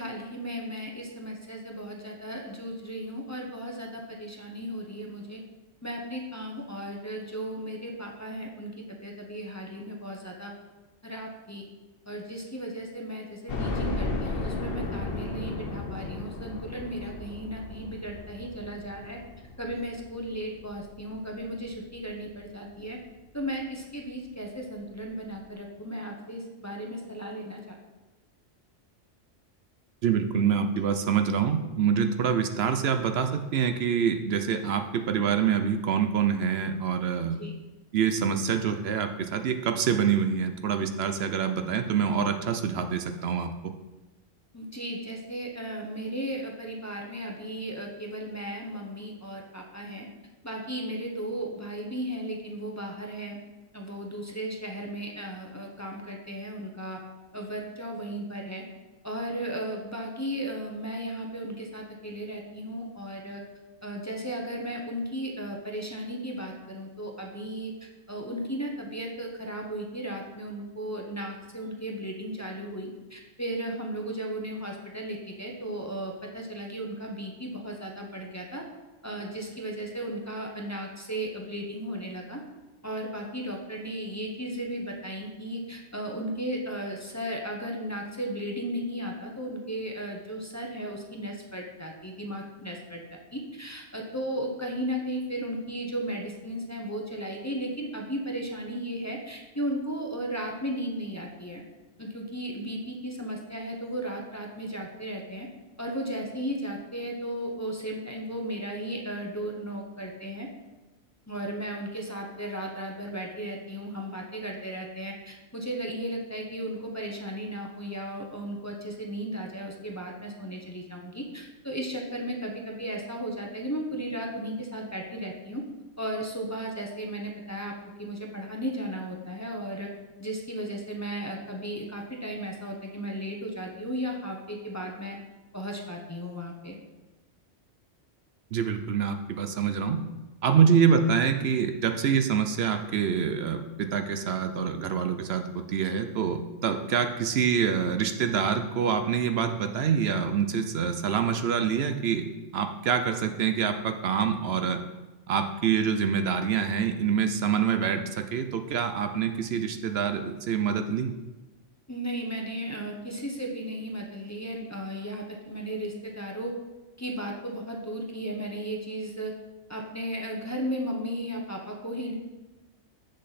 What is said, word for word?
हाल ही में मैं इस समस्या से बहुत ज़्यादा जूझ रही हूँ और बहुत ज़्यादा परेशानी हो रही है मुझे। मैं अपने काम और जो मेरे पापा हैं उनकी तबीयत अभी हाल ही में बहुत ज़्यादा ख़राब थी और जिसकी वजह से मैं जैसे टीचिंग करती हूँ उसमें मैं तालमेल नहीं बिठा पा रही हूँ। संतुलन मेरा कहीं न कहीं बिगड़ता ही चला जा रहा है। कभी मैं स्कूल लेट पहुँचती हूँ, कभी मुझे छुट्टी करनी पड़ जाती है। तो मैं इसके बीच कैसे संतुलन बनाकर रखूँ, मैं आपसे इस बारे में सलाह लेना चाहती हूँ। जी, बिल्कुल, मैं आपकी बात समझ रहा हूँ। मुझे थोड़ा विस्तार से आप बता सकती हैं कि जैसे आपके परिवार में अभी कौन-कौन है और जी। ये समस्या जो है आपके साथ, ये कब से बनी हुई है? थोड़ा विस्तार से अगर आप बताएँ, तो मैं और अच्छा सुझाव दे सकता हूँ आपको। जी, जैसे अ, मेरे अ, परिवार में अभी अ, केवल मैं, मम्मी और पापा हैं। बाकी मेरे दो भाई भी हैं लेकिन वो बाहर हैं। वो दूसरे शहर में अ अ, काम करते हैं, उनका अ, वर्क जॉब वहीं पर है। और अ, बाकी अ, मैं यहाँ पे उनके साथ अकेले रहती हूँ और अ, जैसे अगर मैं उनकी अ, परेशानी की बात करूँ तो अभी अ, उनकी ना तबीयत ख़राब हुई थी। रात में उनको नाक से उनके ब्लीडिंग चालू हुई। फिर हम लोग जब उन्हें हॉस्पिटल लेके गए तो अ, पता चला कि उनका बीपी बहुत ज़्यादा बढ़ गया था, अ, जिसकी वजह से उनका नाक से ब्लीडिंग होने लगा। और बाकी डॉक्टर ने ये चीज़ें भी बताई कि अ, उनके अ, सर अगर नाक से ब्लीडिंग नहीं आता तो उनके अ, जो सर है उसकी नस फट जाती, दिमाग की नस फट जाती। अ, तो कहीं न कहीं फिर उनकी जो मेडिसिन्स हैं वो चलाई गई, लेकिन अभी परेशानी ये है कि उनको अ, रात में नींद नहीं आती है। क्योंकि बीपी की समस्या है तो वो रात-रात में जागते रहते हैं और वो जैसे ही जागते हैं तो वो सेम टाइम वो मेरा ही अ, डोर नॉक करते हैं और मैं उनके साथ फिर रात-रात भर बैठी रहती हूँ, हम बातें करते रहते हैं। मुझे ल ये लगता है कि उनको परेशानी ना हो या उनको अच्छे से नींद आ जाए, उसके बाद मैं सोने चली जाऊँगी। तो इस चक्कर में कभी-कभी ऐसा हो जाता है कि मैं पूरी रात उन्हीं के साथ बैठी रहती हूँ और सुबह जैसे मैंने बताया आपको कि मुझे पढ़ाने जाना होता है और जिसकी वजह से मैं अ, कभी काफ़ी टाइम ऐसा होता है कि मैं लेट हो जाती हूँ या हाफ डे के बाद मैं पहुँच पाती हूँ वहाँ पे। जी, बिल्कुल, मैं आपकी बात समझ रहा हूँ। आप मुझे ये बताएँ कि जब से ये समस्या आपके अ, पिता के साथ और घरवालों के साथ होती है, तो तब क्या किसी अ, रिश्तेदार को आपने ये बात बताई या उनसे स सलाह-मशवरा लिया कि आप क्या कर सकते हैं कि आपका काम और आपकी ये जो ज़िम्मेदारियाँ हैं, इनमें समन्वय बैठ सके? तो क्या आपने किसी रिश्तेदार से मदद ली? नहीं, मैंने अ, किसी से भी नहीं मदद ली है, अ, यहाँ तक कि मैंने रिश्तेदारों की बात तो बहुत दूर की है। मैंने ये चीज़ अपने अ, घर में मम्मी या पापा को ही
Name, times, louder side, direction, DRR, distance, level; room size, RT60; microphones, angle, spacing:
voice 1, 0.0-5.4 5.8-10.5 11.0-11.7 12.1-19.2 19.6-23.0 23.3-27.8 37.2-37.5 44.5-50.1 50.4-53.4 53.7-57.0 57.3-58.6 59.0-63.4 63.8-78.6 79.0-82.4 82.8-101.6 102.0-105.5 105.8-110.5 111.3-125.6 126.0-129.9 130.2-135.2 135.5-136.8 140.7-140.8 161.9-166.5 167.0-169.3 169.7-172.1, right 1 dB, 15° left, 0 dB, 0.9 m, -35 dB
sound 1, 13.5-22.4 22.9-23.0 23.3-23.4 24.6-24.7 25.0-25.1, left 2 dB, 60° left, 1.0 m, -35 dB
voice 2, 30.0-37.4 37.9-43.5 138.5-140.0 140.4-154.8 155.3-158.0 158.3-161.1, right 7 dB, 70° right, 7 dB, 0.8 m, -26 dB
7.7 x 6.6 x 4.1 m, 1.1 s
omnidirectional pair, 1.1 m